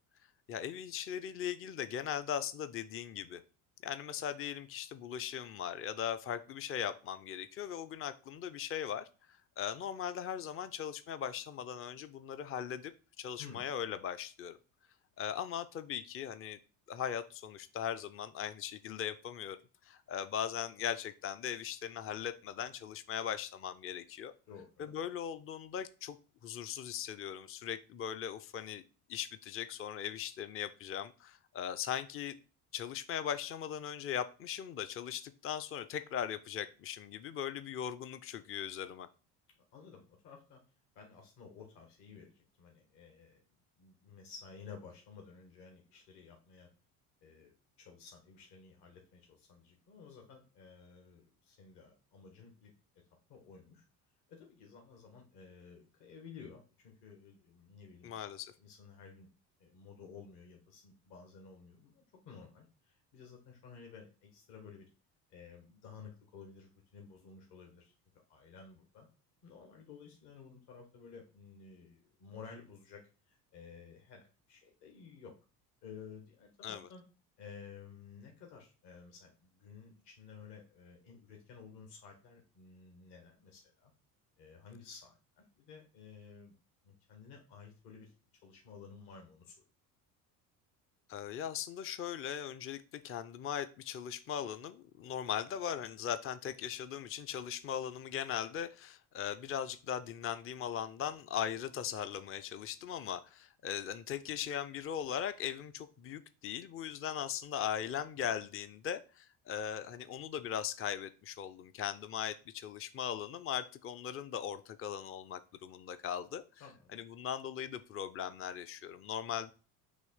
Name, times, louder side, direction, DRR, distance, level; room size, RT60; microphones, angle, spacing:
voice 1, 0.5-3.4 3.8-9.1 9.6-12.9 13.2-14.6 15.2-16.6 16.9-19.6 19.8-24.3 24.8-26.2 26.4-28.8 29.1-32.3 32.7-39.1 58.0-58.5 76.6-76.9 91.1-116.4 116.9-119.5, left 9 dB, 30° left, 12 dB, 0.6 m, -39 dB
voice 2, 24.5-24.9 39.7-40.6 41.0-43.4 43.8-46.7 47.2-52.7 53.3-53.8 54.3-59.3 59.6-64.9 65.3-67.9 68.3-69.1 69.4-75.4 75.8-77.0 77.4-83.9 84.4-86.5 86.8-88.1 88.4-89.6 116.6-117.0, left 5 dB, 55° left, 2 dB, 1.9 m, -54 dB
6.2 x 2.9 x 5.5 m, 0.35 s
hypercardioid pair, 65°, 47 cm